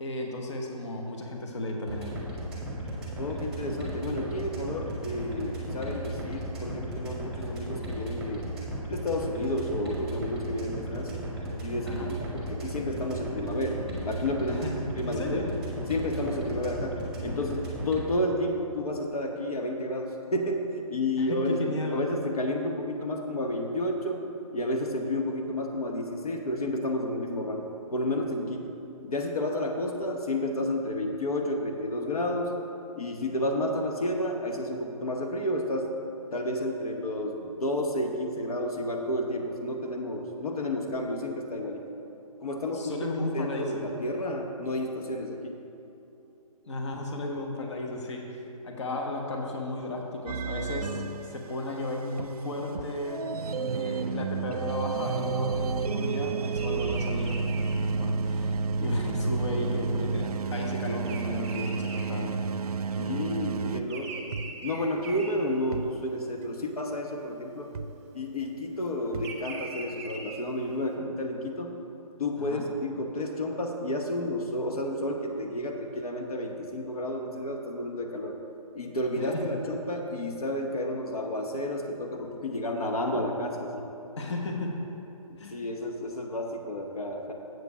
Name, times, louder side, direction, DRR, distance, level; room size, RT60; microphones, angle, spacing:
voice 1, 0.0-2.2 11.8-12.1 14.5-14.7 15.0-15.5 21.2-22.0 42.7-43.9 46.7-53.2 53.7-57.4 57.7-62.3 62.9-63.1 72.3-72.6 79.2-79.4 84.2-84.7 85.4-85.5, left 2 dB, 50° left, 1 dB, 1.1 m, -34 dB
sound 1, 1.9-18.0, equal, 5° right, 1.3 m, -35 dB
voice 2, 3.2-8.5 8.9-11.2 11.6-13.8 14.0-14.6 15.0-15.5 15.9-24.2 24.5-28.6 29.0-32.5 32.9-35.9 36.3-41.8 42.4-43.0 43.3-45.6 62.9-64.3 64.6-67.7 68.1-71.7 72.2-78.4 78.7-83.9 85.3-87.3, left 1 dB, 75° left, 2 dB, 1.1 m, -31 dB
sound 2, 50.3-63.8 64.3-64.4 65.0-65.1 65.7-65.8 66.4-66.5 67.7-67.9 68.5-68.6 69.1-69.3, right 4 dB, 80° right, 0.5 m, -31 dB
Bird vocalization bird call bird song, 56.5-63.0 63.2-66.1 66.6-66.9 67.9-70.9, right 4 dB, 25° right, 0.9 m, -43 dB
7.8 x 5.0 x 6.7 m, 2.8 s
hypercardioid pair, 165°, 19 cm